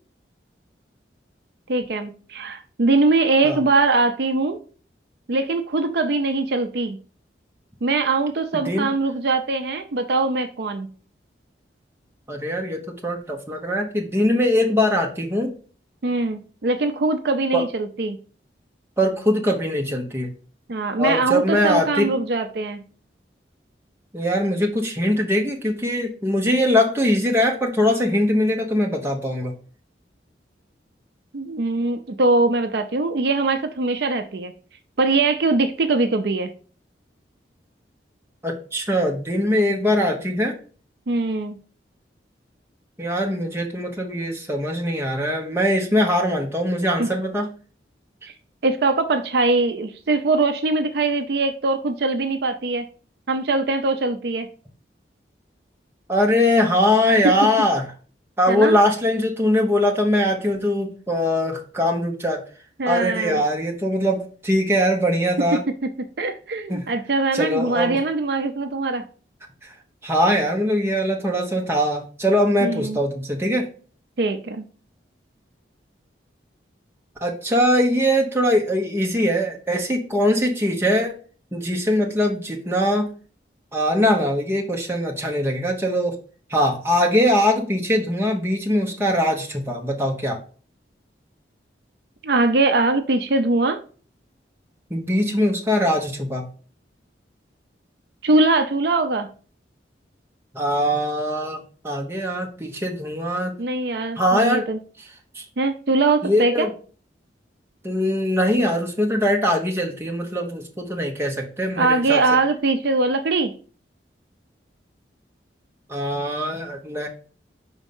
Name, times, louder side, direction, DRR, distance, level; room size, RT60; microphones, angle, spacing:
voice 1, 1.7-4.6 5.3-7.0 7.8-10.9 16.0-18.2 20.7-22.8 31.3-34.5 35.0-36.5 41.1-41.6 47.0-47.1 48.3-48.4 48.6-52.8 53.3-54.5 58.5-58.7 62.8-63.4 66.2-69.0 72.6-73.0 74.2-74.6 92.2-93.8 98.2-99.3 103.6-104.8 105.6-106.7 111.8-113.5, right 3 dB, 60° right, 7 dB, 0.5 m, -22 dB
voice 2, 8.5-8.9 12.3-15.5 17.5-17.6 19.0-20.3 21.0-22.1 24.1-29.5 38.4-40.6 43.0-47.5 56.1-57.8 58.4-62.4 62.9-65.6 66.7-66.8 67.3-68.0 70.0-73.7 77.2-81.1 81.5-83.1 83.7-86.2 86.5-90.4 94.9-96.5 100.5-103.5 104.2-104.6 105.3-105.4 106.2-106.7 107.8-112.2 115.9-117.1, equal, 15° right, 1 dB, 0.9 m, -21 dB
5.3 x 3.6 x 5.3 m, 0.40 s
head